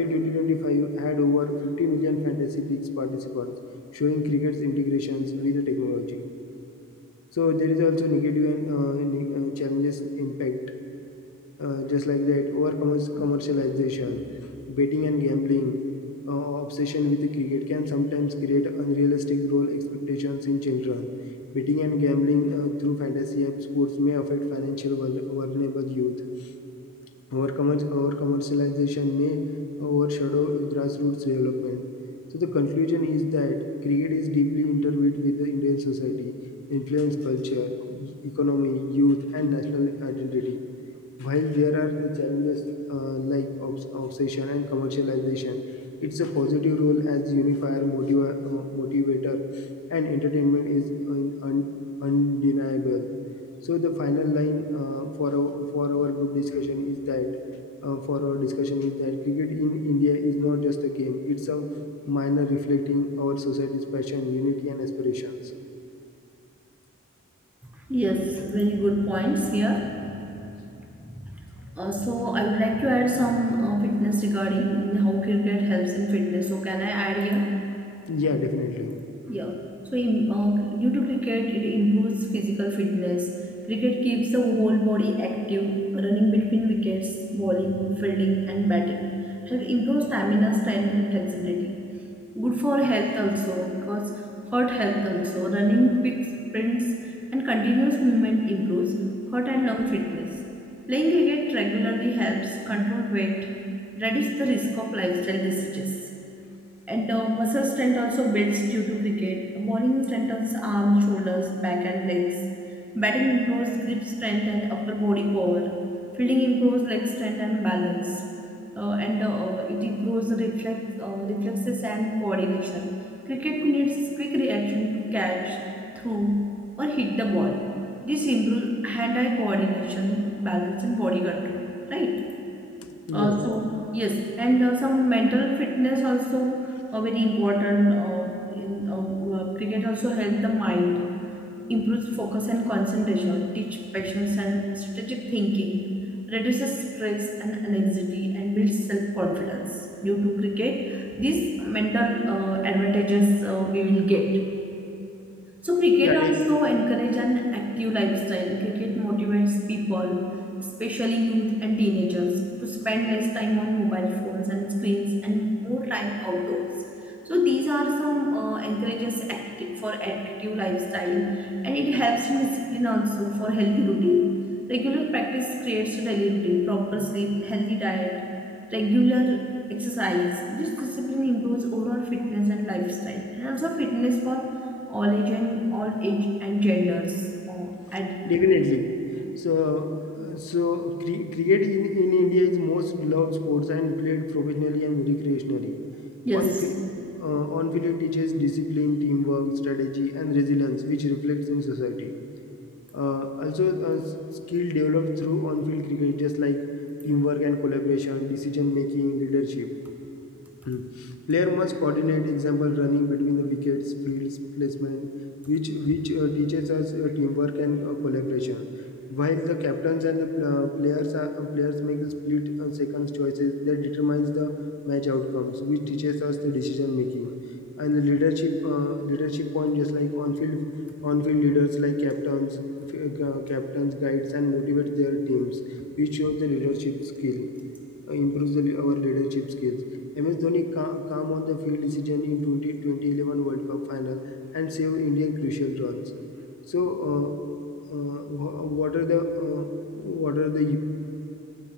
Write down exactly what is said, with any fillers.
twenty twenty-five had over fifty million Fantasy Leagues participants, showing cricket's integrations with the technology. So there is also negative and uh, challenges impact, uh, just like that over commercialization, betting and gambling, uh, obsession with the cricket can sometimes create unrealistic role expectations in children. Betting and gambling uh, through fantasy app sports may affect financial vulnerable youth. Over commercialization may overshadow grassroots development. So the conclusion is that cricket is deeply intertwined with the Indian society, influence culture, economy, youth, and national identity. While there are the challenges uh, like obs obsession and commercialization, it's a positive role as unifier, motiva uh, motivator, and entertainment is un un undeniable. So the final line uh, for our for our group discussion is that uh, for our discussion is that cricket in India is not just a game; it's a minor reflecting our society's passion, unity, and aspirations. Yes, very good points here. Uh, so I would like to add some uh, fitness regarding how cricket helps in fitness. So can I add here? Yeah, definitely. Yeah. So in, uh, due to cricket, it improves physical fitness. Cricket keeps the whole body active, running between wickets, bowling, fielding, and batting. It improves stamina, strength, and flexibility. Good for health also, because heart health also. Running quick sprints and continuous movement improves heart and lung fitness. Playing cricket regularly helps control weight, reduce the risk of lifestyle diseases. And uh, muscle strength also builds due to cricket. Bowling strengthens arms, shoulders, back and legs. Batting improves grip strength and upper body power. Fielding improves leg strength and balance. Uh, and uh, it improves the reflex, uh, reflexes and coordination. Cricket needs quick reaction to catch, throw or hit the ball. This improves hand-eye coordination, balance and body control, right? Uh, Yes. so yes, and uh, some mental fitness also uh, very important. Uh, in uh, uh, cricket also helps the mind, improves focus and concentration, teach patience and strategic thinking, reduces stress and anxiety, and builds self-confidence. Due to cricket, these mental uh, advantages uh, we will get. So cricket Yeah, def- also encourage an active lifestyle. Cricket motivates people, especially youth and teenagers, to spend less time on mobile phones and screens and more time outdoors. So these are some uh, encourages active for active lifestyle, and it helps in discipline also for healthy routine. Regular practice creates a daily routine, proper sleep, healthy diet, regular exercise. This discipline improves overall fitness and lifestyle, and also fitness for all age and all age and genders. Uh, and Definitely. So, so cri- cricket in, in India is most beloved sports and played professionally and recreationally. On fi- yes, uh, on field, it teaches discipline, teamwork, strategy, and resilience, which reflects in society. Uh, also, uh, skill developed through on-field cricket, just like teamwork and collaboration, decision-making, leadership. Hmm. Player must coordinate, example running between the wickets, fields, placement, which which uh, teaches us uh, teamwork and uh, collaboration. While the captains and the uh, players are, uh, players make the split uh, seconds choices that determines the match outcomes, which teaches us the decision making. And the leadership uh, leadership point, just like on field on field leaders like captains, f- uh, captains guides and motivate their teams, which shows the leadership skill, uh, improves the, our leadership skills. M S Dhoni ca- calm on the field decision in twenty twenty eleven World Cup final and saved Indian crucial runs. So, uh, uh, wha- what are the uh, what are the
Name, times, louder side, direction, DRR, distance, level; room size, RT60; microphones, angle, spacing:
voice 1, 0.0-3.5 3.9-6.2 7.3-10.6 11.6-14.2 14.7-15.8 16.3-21.1 21.5-26.2 27.3-29.4 29.8-31.9 32.3-36.4 36.7-40.6 41.2-42.6 42.9-45.6 46.0-49.4 49.9-51.7 52.0-53.1 53.6-57.3 57.8-61.6 62.1-65.3 78.1-78.9 133.1-133.4 156.0-156.3 188.2-189.0 189.4-195.8 196.3-196.8 197.2-202.1 202.9-204.1 204.5-206.7 207.0-209.7 210.7-215.1 215.5-218.6 219.1-224.5 224.9-227.3 227.8-230.7 231.0-232.6 232.9-235.6 236.0-237.5 238.1-239.8 240.2-244.2 244.5-246.0 246.7-247.5 247.9-250.8, left 3 dB, 80° left, 9 dB, 0.5 m, -25 dB
voice 2, 67.9-70.4 70.9-71.3 71.6-77.6 79.3-79.6 79.9-89.1 89.5-91.8 92.3-94.1 94.5-96.2 96.5-96.9 97.3-99.1 99.3-100.4 100.9-103.5 103.9-105.9 106.9-112.4 112.9-115.8 116.1-118.2 118.7-122.9 123.3-125.6 126.0-132.3 133.1-133.7 133.9-141.1 141.7-145.9 146.3-154.4 155.6-160.4 160.8-166.8 167.1-174.4 174.7-178.2 178.7-184.5 184.9-188.3 196.2-196.6, equal, 5° right, 2 dB, 0.6 m, -25 dB
8.5 x 8.4 x 5.1 m, 2.8 s
head